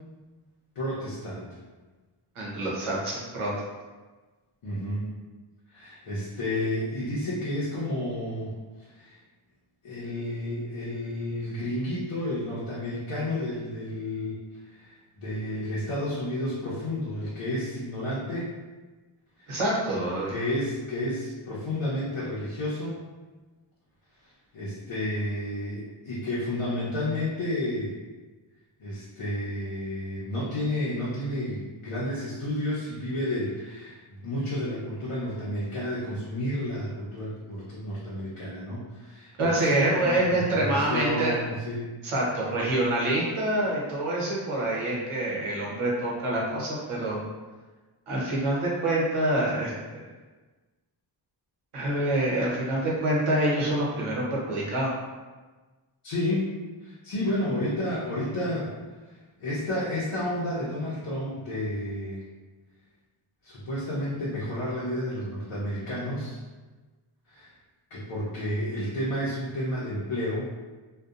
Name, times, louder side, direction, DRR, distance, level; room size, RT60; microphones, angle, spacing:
voice 1, 0.8-1.5 4.6-5.1 5.7-8.5 8.9-9.2 9.8-14.4 14.6-18.6 19.4-19.6 20.3-23.0 24.5-28.0 28.8-41.9 56.0-56.5 56.8-58.7 59.1-62.2 63.4-66.4 67.3-67.5 67.9-70.5, left 1 dB, 90° left, -8 dB, 0.7 m, -31 dB
voice 2, 2.4-3.5 19.5-20.3 39.4-41.3 42.0-47.2 48.1-50.1 51.7-54.9, right 1 dB, 90° right, -5 dB, 0.8 m, -26 dB
2.6 x 2.2 x 2.3 m, 1.3 s
cardioid pair, 40°, 49 cm